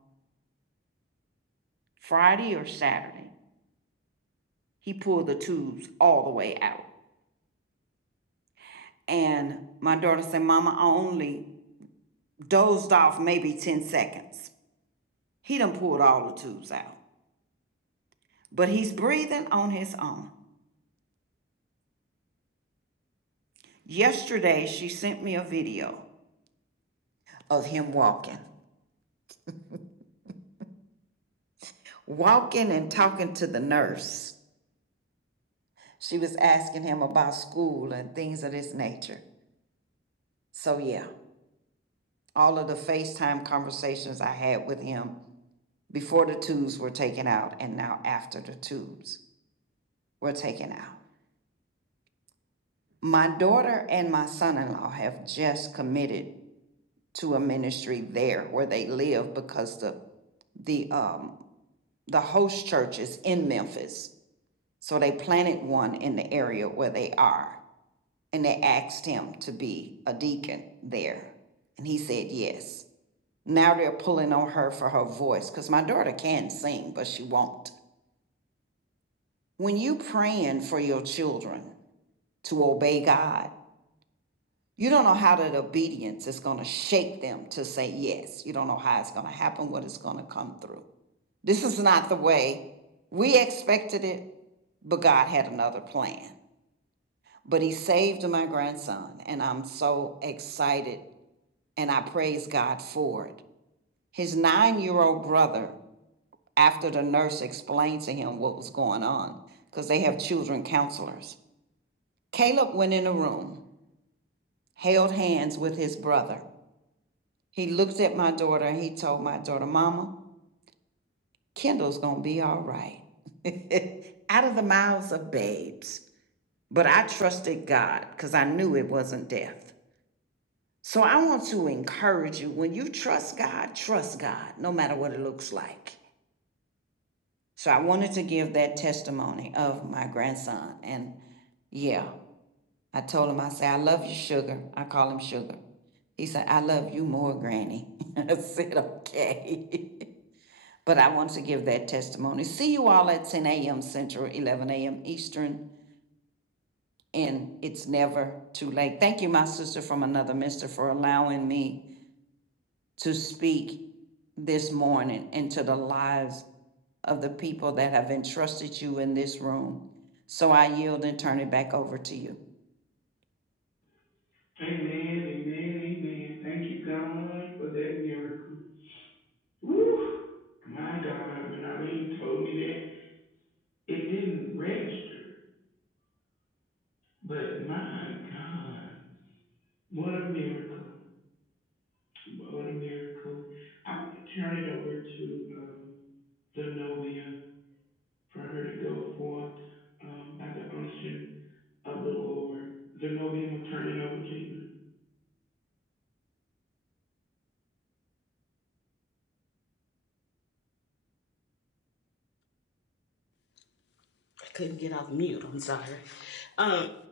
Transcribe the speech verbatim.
Friday or Saturday, he pulled the tubes all the way out. And my daughter said, Mama, I only dozed off maybe ten seconds. He done pulled all the tubes out. But he's breathing on his own. Yesterday, she sent me a video of him walking. Walking and talking to the nurse. She was asking him about school and things of this nature. So yeah, all of the FaceTime conversations I had with him before the tubes were taken out and now after the tubes were taken out. My daughter and my son-in-law have just committed to a ministry there where they live because the the um the host church is in Memphis. So they planted one in the area where they are. And they asked him to be a deacon there. And he said yes. Now they're pulling on her for her voice because my daughter can sing, but she won't. When you praying for your children to obey God, you don't know how that obedience is going to shake them to say yes. You don't know how it's going to happen, what it's going to come through. This is not the way we expected it, but God had another plan. But he saved my grandson, and I'm so excited, and I praise God for it. His nine-year-old brother, after the nurse explained to him what was going on, because they have children counselors, Caleb went in a room, held hands with his brother. He looked at my daughter, and he told my daughter, Mama, Kendall's going to be all right. Out of the mouths of babes. But I trusted God because I knew it wasn't death. So I want to encourage you, when you trust God, trust God, no matter what it looks like. So I wanted to give that testimony of my grandson. And yeah, I told him, I said, I love you, Sugar. I call him Sugar. He said, I love you more, Granny. I said, okay. But I want to give that testimony. See you all at ten a.m. Central, eleven a.m. Eastern. And it's never too late. Thank you, my sister from another mister, for allowing me to speak this morning into the lives of the people that have entrusted you in this room. So I yield and turn it back over to you. Amen, amen, amen. Thank you, God, for that miracle. Woo! My God, when Eileen told me that, it didn't register. But my God, what a miracle. What a miracle. I want to turn it over to um, Zenobia for her to go forth um, by the unction of the Lord. Zenobia, I'm going to turn it over to you. I couldn't get off mute, I'm sorry. Um,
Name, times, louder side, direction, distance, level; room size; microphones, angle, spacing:
voice 1, 2.0-3.3 4.9-6.8 8.6-11.4 12.5-14.2 15.5-16.9 18.5-20.3 23.9-26.0 27.3-28.4 29.7-29.8 30.3-30.4 31.6-34.3 36.0-39.2 40.6-41.1 42.4-45.1 45.9-49.2 50.2-51.0 53.0-56.3 57.1-60.0 60.7-61.3 62.1-64.1 64.8-67.6 68.3-71.3 71.8-72.6 73.5-77.5 79.6-81.7 82.4-83.5 84.8-90.8 91.4-92.6 93.1-94.2 94.8-96.3 97.5-101.0 101.8-103.3 104.1-105.7 106.6-109.3 109.7-111.3 112.3-113.6 114.8-116.4 117.6-120.1 121.6-123.0 123.4-123.9 124.3-126.0 126.7-129.5 130.8-135.9 137.6-141.1 141.7-142.1 142.9-145.6 146.2-147.8 148.2-149.8 150.9-155.6 157.1-161.8 163.0-163.6 164.4-166.4 167.0-169.8 170.3-172.4, right 4 dB, 60° right, 0.6 m, -26 dB
voice 2, 174.6-178.6 178.8-179.1 179.6-180.3 180.6-183.1 183.9-185.3 187.2-189.0 189.9-190.9 192.1-195.9 196.5-197.4 198.3-199.7 200.0-201.3 201.8-204.6, equal, 50° left, 3.4 m, -35 dB
voice 3, 214.4-216.9, left 5 dB, 70° left, 0.5 m, -32 dB
11.5 x 9.3 x 4.1 m
head